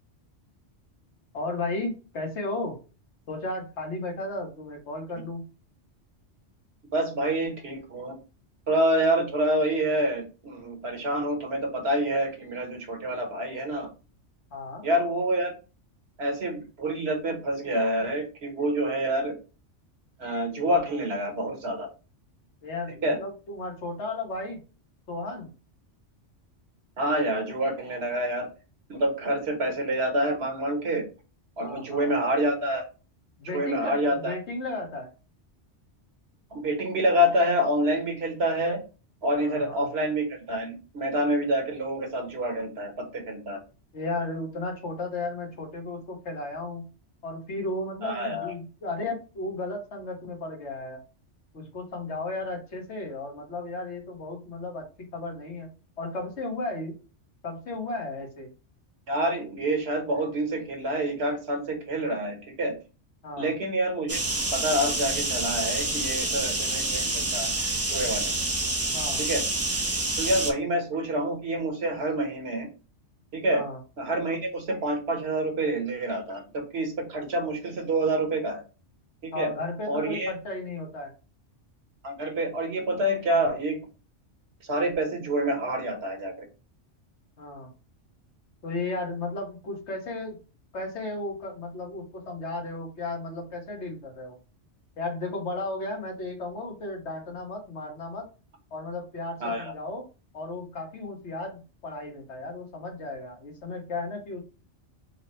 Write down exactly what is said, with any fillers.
और भाई कैसे हो? सोचा आज खाली बैठा था तुम्हें कॉल कर लूं। बस भाई ठीक हो। थोड़ा यार थोड़ा वही है। हम्म, परेशान हूँ। तुम्हें तो पता ही है कि मेरा जो छोटे वाला भाई है ना हाँ। यार, वो यार ऐसे बुरी लत में फंस गया है कि वो जो है यार अ, जुआ खेलने लगा है बहुत ज्यादा। यार ठीक है। मतलब तुम्हारा छोटा वाला भाई सोहन। हाँ यार, जुआ खेलने लगा है यार। मतलब घर से पैसे ले जाता है मांग मांग के, और हाँ वो जुए में हाँ। हार जाता है। जुए में बेटिंग हार करता, जाता है। बेटिंग लगाता है। बेटिंग भी लगाता है, ऑनलाइन भी खेलता है, और हाँ इधर हाँ। ऑफलाइन भी खेलता है। मैदान में भी जाके लोगों के साथ जुआ खेलता है, पत्ते खेलता है। यार उतना छोटा था यार, मैं छोटे को उसको खिलाया हूँ। और फिर वो हाँ यार। मतलब अरे यार वो गलत संगत में पड़ गया है। उसको समझाओ यार अच्छे से, और मतलब यार ये तो बहुत मतलब अच्छी खबर नहीं है। और कब से हुआ है? कब से हुआ है ऐसे? यार ये शायद बहुत दिन से खेल रहा है, एक आध साल से खेल रहा है, ठीक है। हाँ। लेकिन यार मुझे पता अब जाके चला है कि ये सब ऐसे ऐसे गेम खेलता है, जुए वाले। ठीक हाँ है। तो यार वही मैं सोच रहा हूँ कि ये मुझसे हर महीने, ठीक है, हाँ। हर महीने मुझसे पाँच पाँच हजार रुपये ले रहा था, जबकि इसका खर्चा मुश्किल से दो हजार रुपये का है। ठीक है। हाँ घर पे तो और कोई ये खर्चा ही नहीं होता है। घर पे, और ये पता है क्या, ये सारे पैसे जुए में हार जाता है जाकर। हाँ। तो ये यार मतलब कुछ कैसे कैसे वो क- मतलब उसको समझा रहे हो क्या, मतलब कैसे डील कर रहे हो? यार देखो बड़ा हो गया है, मैं तो ये कहूंगा उसे डांटना मत, मारना मत। और मतलब प्यार से हाँ यार। समझाओ। और वो काफी होशियार पढ़ाई में था यार, वो समझ जाएगा। इस समय क्या है ना कि उस,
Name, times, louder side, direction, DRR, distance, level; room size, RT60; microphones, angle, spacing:
voice 1, 1.3-2.8 3.3-5.4 14.5-14.8 22.6-24.6 25.1-25.5 31.6-32.1 33.4-35.1 39.4-39.9 43.9-46.9 47.2-51.0 51.5-54.8 55.1-55.7 56.0-57.0 57.4-58.5 63.2-63.5 68.9-69.2 73.5-73.8 79.3-81.1 87.4-87.7 88.6-90.4 90.7-94.4 95.0-98.3 98.7-100.0 100.3-104.4, left 2 dB, 70° left, 2 dB, 1.4 m, -34 dB
voice 2, 6.9-8.2 8.7-13.9 14.8-15.5 16.2-19.4 20.2-21.9 23.0-23.2 27.0-28.5 28.9-31.0 31.6-32.8 33.4-34.4 36.5-38.8 39.2-43.6 48.0-48.5 59.1-62.8 63.4-64.2 64.5-67.6 67.9-68.3 69.2-69.4 70.2-72.7 73.3-73.6 74.0-78.6 79.2-79.5 79.9-80.3 82.0-83.8 84.6-86.3 99.4-99.7, right 1 dB, 60° right, 3 dB, 1.3 m, -27 dB
sound 1, 64.1-70.5, right 2 dB, 25° right, 0.3 m, -28 dB
4.6 x 2.1 x 4.1 m, 0.33 s
omnidirectional pair, 1.2 m